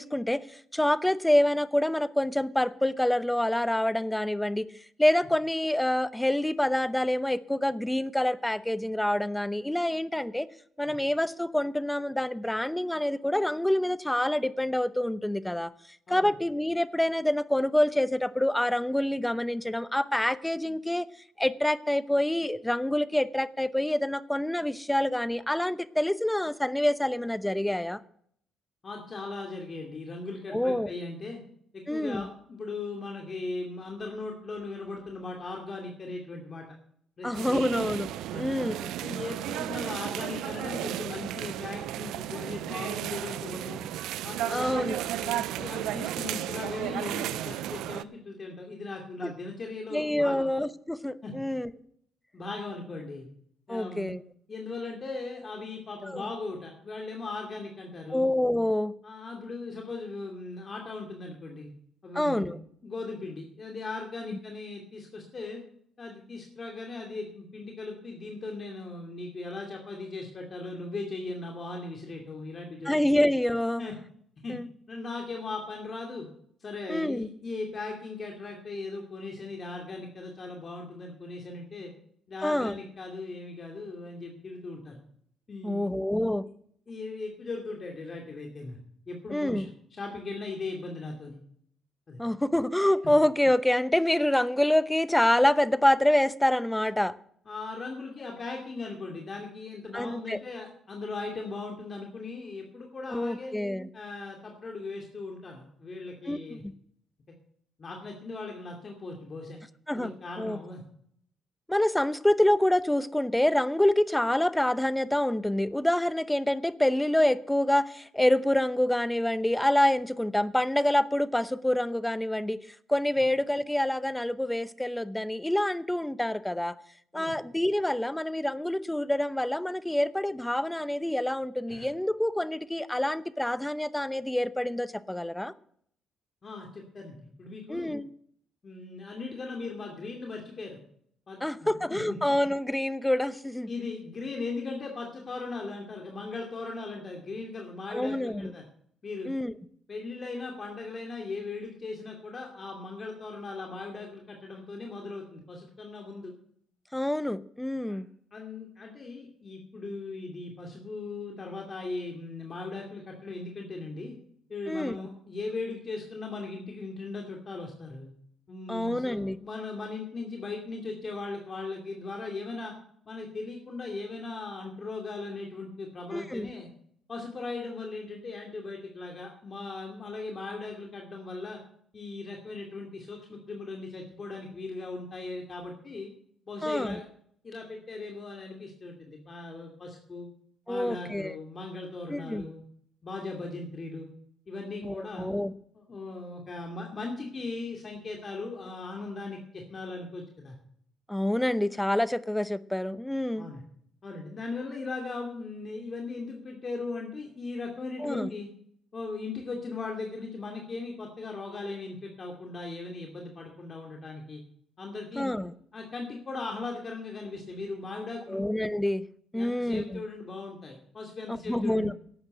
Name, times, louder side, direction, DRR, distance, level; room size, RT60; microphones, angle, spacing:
voice 1, 0.0-4.7 5.0-10.5 10.8-15.7 16.1-21.1 21.4-28.0 30.5-30.9 31.9-32.3 37.2-38.1 38.4-38.9 44.5-45.0 49.2-49.3 49.9-51.7 53.7-54.2 56.1-56.2 58.1-58.9 62.1-62.6 72.9-73.8 74.5-74.7 76.9-77.3 82.4-82.7 85.6-86.4 89.3-89.7 92.2-97.1 99.9-100.4 103.1-103.9 106.3-106.7 109.9-110.1 110.4-110.6 111.7-122.6 122.9-126.8 127.1-135.5 137.7-138.1 141.4-143.7 147.9-148.5 149.3-149.5 156.9-158.1 164.7-165.0 168.7-169.4 176.1-176.5 186.6-187.0 190.7-191.4 192.1-192.4 194.8-195.5 201.1-203.5 208.0-208.3 215.2-215.5 218.3-219.1 219.3-220.0 221.3-221.9, left 1 dB, 5° left, 15 dB, 0.7 m, -27 dB
voice 2, 28.8-31.4 31.7-36.6 37.2-37.7 38.3-38.5 39.0-43.8 44.2-50.5 51.2-51.3 52.3-53.3 53.7-54.2 54.5-58.3 59.0-61.7 62.0-62.6 62.8-65.6 66.0-73.2 73.8-73.9 74.4-74.6 74.9-76.3 76.6-81.9 82.3-85.0 85.5-85.9 86.9-88.8 89.1-91.4 92.1-92.2 97.5-103.6 103.9-106.6 107.8-109.6 109.9-110.8 127.1-127.3 131.7-131.9 136.4-137.9 138.6-140.8 141.3-142.2 143.7-148.6 149.0-149.3 149.9-156.3 157.9-158.0 158.3-164.2 164.5-168.1 168.5-172.7 173.1-176.7 177.1-181.6 181.9-186.1 186.5-187.1 187.4-190.3 190.7-192.6 193.0-194.1 194.5-195.3 195.7-200.6 203.4-203.6 204.0-208.5 208.9-214.4 214.8-215.3 215.7-218.4 219.3-221.9, left 3 dB, 40° left, 1 dB, 2.5 m, -38 dB
sound 1, 37.3-48.0, right 12 dB, 90° right, 0.4 m, -34 dB
12.0 x 8.1 x 7.9 m, 0.65 s
cardioid pair, 90°, 0 cm